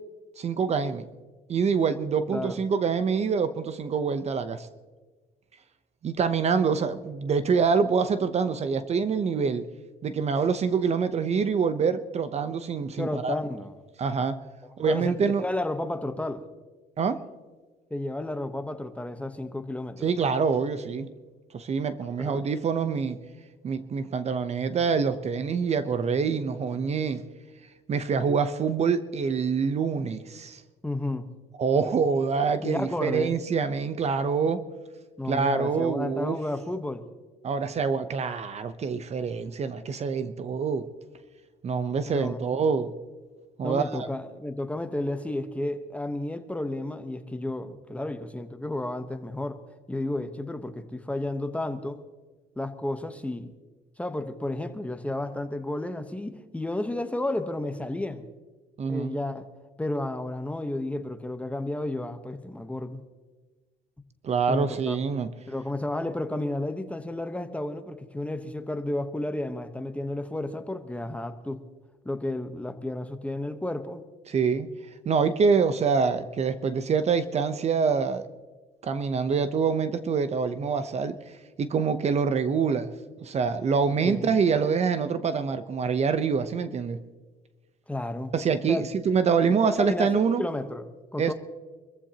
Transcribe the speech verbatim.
cinco kilómetros, ida y vuelta, dos punto cinco kilómetros ida, dos punto cinco vuelta a la casa. Y caminando, o sea, de hecho ya lo puedo hacer trotando, o sea, ya estoy en el nivel de que me hago los cinco kilómetros, ir y volver trotando sin, sin trotando. Parar. Ajá. Obviamente no. ¿Llevas la ropa para trotar? ¿Ah? ¿Te llevas la ropa para trotar esas cinco kilómetros? Sí, claro, obvio, sí. Eso sí, me pongo mis audífonos, mi, mi, mis pantalonetas, los tenis y a correr y no joñe. Me fui a jugar fútbol el lunes. Uh-huh. Oh, joda, qué diferencia, men, claro. No, claro. ¿Se aguanta jugar fútbol? Ahora se aguanta, claro, qué diferencia, no es que se ven todo. No, hombre, se no. ven todo. No, me, toca, me toca meterle así, es que a mí el problema, y es que yo, claro, yo siento que jugaba antes mejor. Yo digo, eche, pero ¿por qué estoy fallando tanto las cosas? Sí. O sea, porque, por ejemplo, yo hacía bastantes goles así, y yo no soy de hacer goles, pero me salían. Uh-huh. eh, ya, pero ahora no, yo dije, ¿pero qué es lo que ha cambiado? Y yo, ah, pues estoy más gordo. Claro, sí. No. Pero comenzaba a darle, pero caminar a las distancias largas está bueno porque es que es un ejercicio cardiovascular y además está metiéndole fuerza porque, ajá, tú, lo que las piernas sostienen el cuerpo. Sí. No, y que, o sea, que después de cierta distancia caminando ya tú aumentas tu metabolismo basal y como que lo regulas. O sea, lo aumentas y ya lo dejas en otro patamar, como allá arriba, ¿sí me entiendes? Claro. O sea, si aquí, o sea, si tu metabolismo basal está en uno, es,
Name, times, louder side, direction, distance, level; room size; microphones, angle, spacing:
voice 1, 0.4-1.1 1.5-4.7 6.0-9.6 10.0-13.3 14.0-14.4 14.8-15.4 17.0-17.2 20.0-21.1 21.5-23.2 23.6-27.2 27.9-30.6 31.6-34.6 35.3-36.4 37.4-40.9 41.6-42.9 43.6-44.1 58.8-59.2 64.2-65.3 74.3-74.7 75.0-78.3 78.8-81.2 81.6-82.9 83.2-87.0 88.3-90.5 91.2-91.3, right 5 dB, 40° right, 0.8 m, -25 dB
voice 2, 13.0-13.7 14.9-16.4 17.9-20.1 22.0-22.5 30.8-31.3 32.6-33.3 35.2-37.1 42.0-42.4 43.6-49.6 49.9-52.0 52.6-53.5 54.0-58.3 58.9-59.5 59.8-63.0 64.5-65.0 65.5-71.6 72.0-74.0 83.9-84.4 87.9-88.3 88.7-88.9 89.8-90.9 91.1-91.3, left 1 dB, 10° left, 1.0 m, -32 dB
25.0 x 14.5 x 2.9 m
cardioid pair, 110°, 17 cm